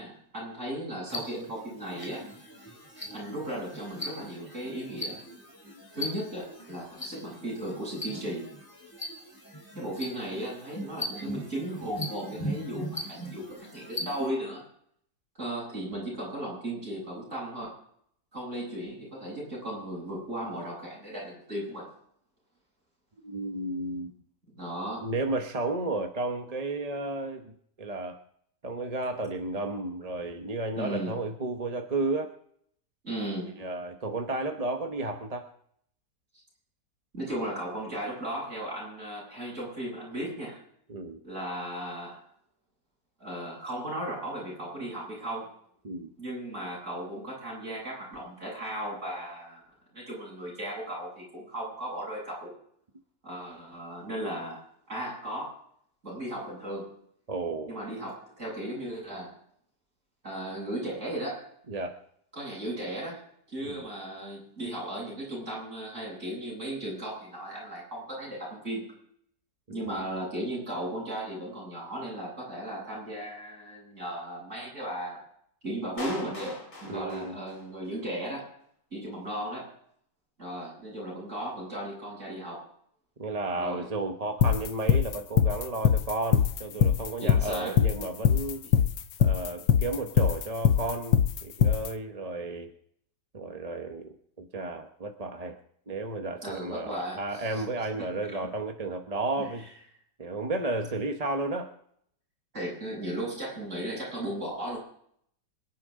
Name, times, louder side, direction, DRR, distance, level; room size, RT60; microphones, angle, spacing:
voice 1, 0.0-2.3 3.1-5.2 5.9-8.5 9.8-14.6 15.4-17.8 18.3-21.9 24.6-25.0 30.7-31.2 33.0-33.5 37.1-40.6 41.2-42.2 43.2-45.5 46.2-49.6 49.9-52.5 53.2-54.6 54.9-55.5 56.0-56.9 57.7-59.3 60.2-61.5 62.3-63.2 63.5-68.9 69.7-75.2 75.6-78.5 78.9-79.7 80.4-82.6 83.5-83.9 87.2-87.8 96.4-97.6 98.0-98.4 99.4-99.5 102.5-104.8, right 1 dB, 40° right, -4 dB, 8.5 m, -36 dB
sound 1, 1.1-14.3, left 1 dB, 10° left, 3.8 m, -39 dB
voice 2, 23.2-24.1 25.0-28.2 28.6-32.3 33.6-35.5 40.9-41.2 45.8-46.1 57.3-57.8 61.7-62.0 63.6-63.9 69.7-70.0 76.9-77.4 83.2-88.6 89.2-92.7 93.3-95.6 95.9-99.7 100.2-101.7, right 2 dB, 25° right, 4 dB, 0.9 m, -33 dB
Clapping, 76.0-78.0, left 2 dB, 55° left, 3.9 m, -41 dB
sound 2, 84.4-91.9, left 8 dB, 85° left, 1.5 m, -21 dB
26.0 x 10.5 x 3.7 m, 0.68 s
omnidirectional pair, 1.9 m